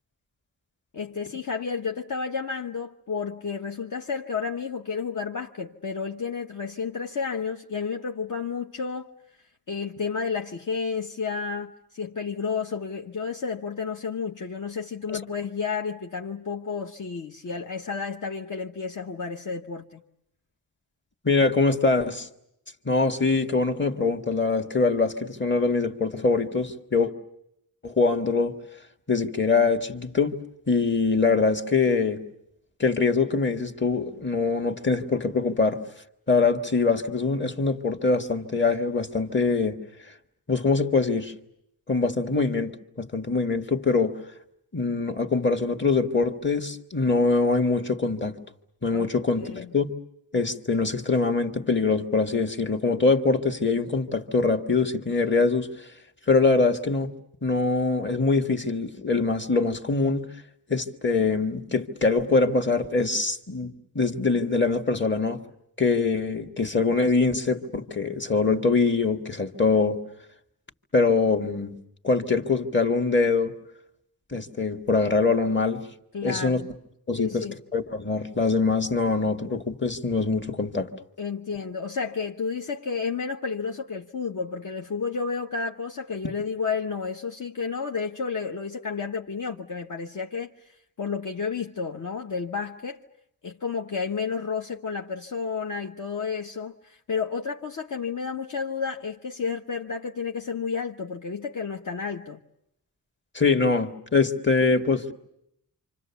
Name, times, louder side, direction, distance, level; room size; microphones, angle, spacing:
voice 1, 0.9-9.1 9.7-20.0 48.9-49.7 76.1-76.7 77.2-77.6 81.2-93.0 93.4-102.4, left 5 dB, 55° left, 1.1 m, -31 dB
voice 2, 21.2-22.3 22.8-27.1 27.8-28.6 29.1-30.4 30.7-32.2 32.8-35.8 36.3-39.8 40.5-41.3 41.9-44.2 44.7-48.4 48.8-49.9 50.3-55.9 56.3-57.1 57.4-60.3 60.7-65.4 65.8-70.0 70.9-71.7 72.0-73.5 74.3-75.8 76.2-76.6 77.1-77.5 77.7-80.9 103.3-105.1, left 4 dB, 30° left, 1.7 m, -23 dB
28.0 x 26.5 x 7.1 m
wide cardioid pair, 120°, 37 cm